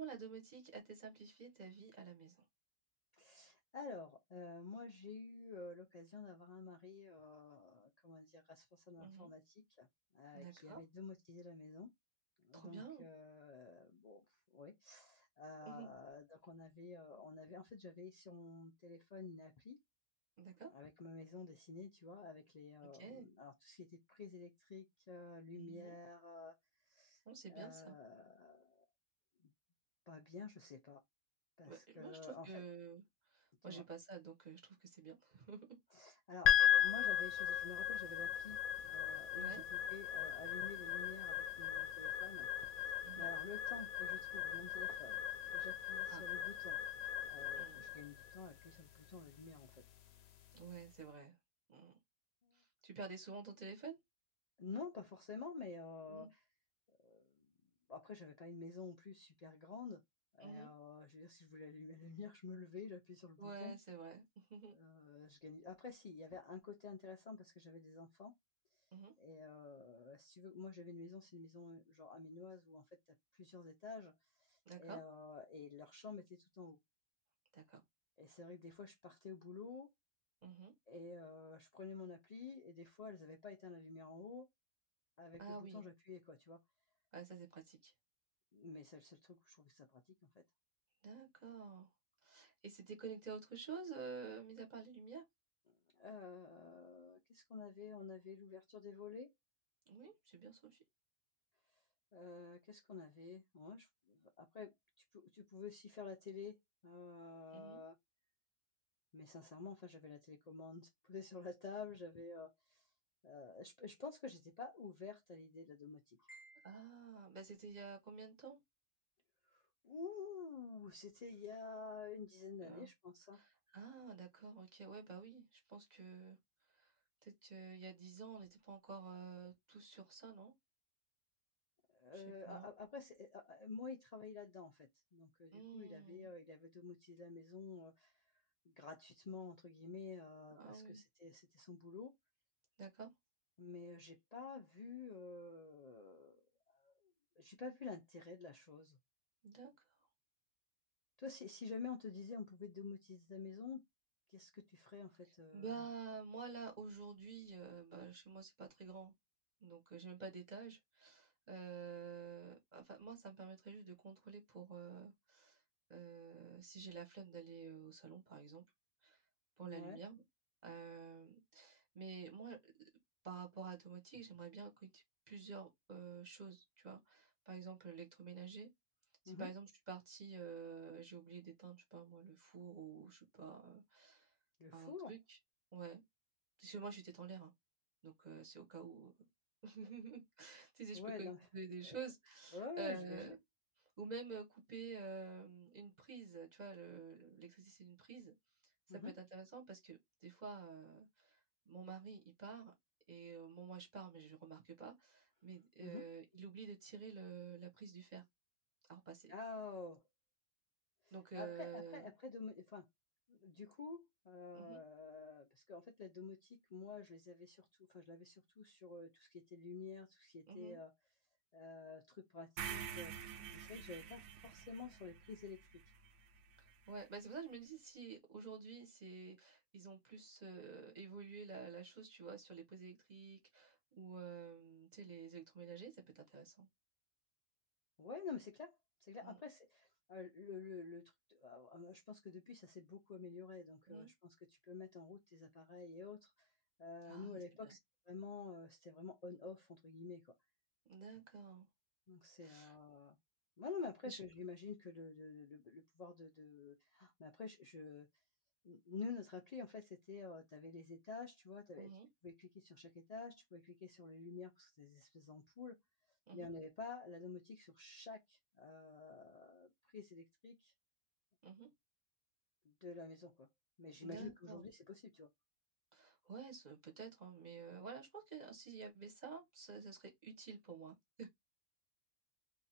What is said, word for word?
La domotique a-t-elle simplifié ta vie à la maison? Alors, heu, moi j'ai eu, heu, l'occasion d'avoir un mari, heu, comment dire? Responsable Mmh mh. informatique, heu, qui D'accord. avait domotisé la maison. Trop Donc, bien. heu, bon, oui. Mmh mh. Heu, donc on avait, heu, on avait en fait, j'avais sur mon téléphone une appli D'accord. avec ma maison dessinée, tu vois? Avec les, OK. hem, alors tout ce qui était prises électriques, heu, Mmh mh. lumière, heu Oh, c'est bien ça. heu, pas bien, je sais pas. Bah, Parce moi je trouve qu'en fait que moi j'ai dis-moi? pas ça donc heu, je trouve que c'est bien. Alors, moi j'avais je je me rappelle, j'avais l'appli, heu, où Ouais. je pouvais, heu, allumer les lumières avec mon téléphone. Mmh Mais alors mh. le temps que je trouve mon téléphone, que j'appuie Ah. sur le bouton, heu, Mmh. je gagne du temps à appuyer sur le bouton de lumière, en fait. Ouais, c'est vrai. Mmh. Tu perdais souvent ton téléphone? Non, pas forcément, mais heu, Mmh. heu, après j'avais pas une maison non plus super grande et Mmh mh. heu, je veux dire si je voulais allumer la lumière, je me levais, j'appuyais sur le Ouais, bouton, c'est vrai. heu, je gagnais après si, il y avait un côté intéressant parce que j'avais des enfants. Mmh mh. Et heu, si tu veux, moi j'avais une maison, c'est une maison, heu, genre aménoise où en fait tu as plusieurs étages et D'accord. heu et leur chambre était tout en haut. D'accord. Et c'est vrai que des fois je partais au boulot Mmh mh. et heu, je prenais mon appli et des fois elles avaient pas éteint la lumière en haut. Avec le Ah bouton, oui. j'appuyais quoi, tu vois? Ah ça c'est pratique. Mais c'est le seul truc où je trouvais ça pratique, en fait. D'accord et c'était connecté à autre chose, heu, mis à part les lumières? Heu, qu'est-ce qu'on avait? On avait l'ouverture des volets. Oui, c'est bien ça aussi. Heu, qu'est-ce qu'on avait? Ouais, je après tu pou tu pouvais aussi faire la télé, Mmh mh. heu mais sincèrement, enfin, j'avais la télécommande posée sur la table, j'avais, heu heu, je p je pense que j'étais pas ouverte à l'idée de la domotique. Ah, bah, c'était il y a combien de temps? Ouh! C'était il y a une dizaine d'années, Ah. je pense, hein. Ah d'accord, OK, ouais, bah, oui, je pense que peut-être qu'il y a dix ans, on n'était pas encore, heu, tous sur ça, non? Je sais Heu, a pas. a après c'est a a moi, il travaillait là-dedans, en fait. Donc heu, du coup, il avait, Mmh. heu, il avait domotisé la maison, heu, «gratuitement» entre guillemets, heu, Ah parce que oui. c'était c'était son boulot. D'accord. Mais heu, j'ai pas vu, heu, j'ai pas vu l'intérêt de la chose. D'accord. Toi, si si jamais on te disait on pouvait domotiser ta maison, qu'est-ce que tu ferais en fait, heu? Bah, moi là, aujourd'hui, heu, bah, chez moi, c'est pas très grand, donc heu, j'ai même pas d'étage. Heu, enfin, moi, ça me permettrait juste de contrôler pour, heu heu, si j'ai la flemme d'aller, heu, au salon, par exemple, pour la Ouais, lumière. Hem, mais moi, heu, par rapport à la domotique, j'aimerais bien connecter plusieurs, heu, choses, tu vois? Par exemple, l'électroménager. Si par mmh, exemple, je suis partie, heu, j'ai oublié d'éteindre, je sais pas moi, le four ou je sais pas, heu, le un four? truc ouais, parce que moi, je suis tête en l'air, hein, donc heu, c'est au cas où, tu sais, si je peux Ouais, non, connecter des des choses, ouais, ouais, heu, j'imagine. ou même, heu, couper, hem, une prise, tu vois? Le le l'électricité d'une prise, ça peut être Mmh, intéressant parce que des fois, heu, mon mari, il part et heu, bon, moi, je pars, mais je remarque pas, mais mmh. heu, il oublie de tirer le la prise du fer à repasser. Ah oh! Donc Après après heu après domo enfin, du coup, mmh mh. heu, parce qu'en fait la domotique, moi je les avais surtout enfin je l'avais surtout sur, heu, tout ce qui était lumière, tout ce qui Mmh était, mh. heu heu, trucs pratiques, heu et c'est vrai que j'avais pas forcément sur les prises électriques. Ouais, bah, c'est pour ça que je me dis si aujourd'hui c'est ils ont plus, heu, évolué la la chose, tu vois? Sur les prises électriques ou hem, tu sais les électroménagers, ça peut être intéressant. Ouais, non mais c'est clair, c'est clair. Mmh. Après c'est, heu, le le le truc de ah ah moi je pense que depuis ça s'est beaucoup amélioré donc Mmh heu, mh. je pense que tu peux mettre en route tes appareils et autres. Heu, Ah, nous à c'est l'époque bien. c'était vraiment, heu, c'était vraiment «on off» entre guillemets quoi. D'accord. Donc c'est, heu ouais, non, mais après Je je j'imagine que le le le le pouvoir de de mais après je je n nous notre appli en fait c'était, heu, tu avais les étages, tu vois? Tu avais tu mmh mh. pouvais cliquer sur chaque étage, tu pouvais cliquer sur les lumières parce que c'était des espèces d'ampoules, mais Mmh on mh. n'avait pas la domotique sur chaque, heu, prise électrique Mmh. de la maison, quoi. Mais j'imagine D'accord. qu'aujourd'hui c'est possible, tu vois? Ouais, ce peut-être, hein, mais heu, voilà, je pense que s'il y avait ça, ça ça serait utile pour moi.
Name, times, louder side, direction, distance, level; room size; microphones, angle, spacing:
voice 1, 0.0-2.4 9.0-9.3 10.3-10.8 12.5-13.1 15.6-15.9 20.4-20.7 23.0-23.3 25.6-26.0 27.3-28.0 31.6-33.0 33.3-35.7 39.3-39.6 43.0-43.3 46.1-46.2 47.6-47.8 50.5-51.4 51.7-52.0 52.5-54.0 56.1-56.3 60.4-60.7 63.4-64.2 64.5-64.7 68.9-69.1 74.7-75.0 77.5-77.8 80.4-80.7 85.4-85.8 87.1-87.9 91.0-91.9 92.2-95.2 99.9-100.8 107.5-107.8 116.6-118.6 122.6-122.9 123.3-126.4 126.8-126.9 127.2-130.5 132.1-132.7 135.5-136.3 140.5-141.0 142.8-143.1 149.4-149.7 155.5-159.1 159.6-165.6 165.9-168.6 169.0-169.2 169.6-170.2 170.6-172.8 173.2-178.7 179.3-184.3 184.7-185.4 185.7-186.0 186.6-187.5 188.0-189.3 189.6-193.4 194.0-198.3 198.9-201.4 201.7-202.7 203.1-208.2 208.9-209.3 211.1-212.1 214.5-214.8 220.5-220.8 226.6-236.7 239.2-239.4 243.9-244.1 247.1-247.7 250.9-251.7 252.4-252.7 254.0-254.2 261.8-262.1 266.3-266.5 271.4-271.7 274.0-274.6 275.9-281.3, right 5 dB, 35° right, 0.9 m, -51 dB
voice 2, 3.2-9.9 10.1-11.9 12.4-14.2 14.5-19.8 20.7-26.5 26.9-27.2 27.5-28.9 29.4-29.5 30.1-31.0 31.6-32.6 33.6-33.8 35.9-38.6 38.8-46.8 47.2-49.8 52.4-52.5 54.6-56.4 57.0-57.5 57.9-60.0 60.3-63.8 64.7-68.3 69.2-72.8 73.3-74.1 74.4-76.8 78.2-79.9 80.9-84.5 85.2-86.6 88.5-90.0 96.0-99.3 102.1-104.7 105.1-108.0 109.1-112.9 113.2-116.8 119.5-123.4 131.9-138.1 138.7-142.1 143.6-146.4 146.7-149.0 151.2-153.8 154.3-155.8 169.6-170.0 179.3-179.5 184.6-185.1 190.9-191.4 191.8-192.0 192.5-193.4 198.9-199.1 205.8-206.0 209.3-210.0 211.0-212.8 213.3-220.9 221.5-223.1 223.5-225.8 238.0-238.8 239.0-246.5 246.8-247.8 248.1-250.2 252.1-253.2 253.6-258.1 258.6-261.9 262.2-265.8 266.3-270.7 272.6-273.5 273.8-275.3, left 4 dB, 80° left, 0.3 m, -51 dB
sound 1, 36.5-50.8, left 10 dB, 60° left, 0.7 m, -38 dB
sound 2, 222.6-226.7, right 8 dB, 70° right, 0.9 m, -48 dB
2.7 x 2.5 x 4.1 m
omnidirectional pair, 1.4 m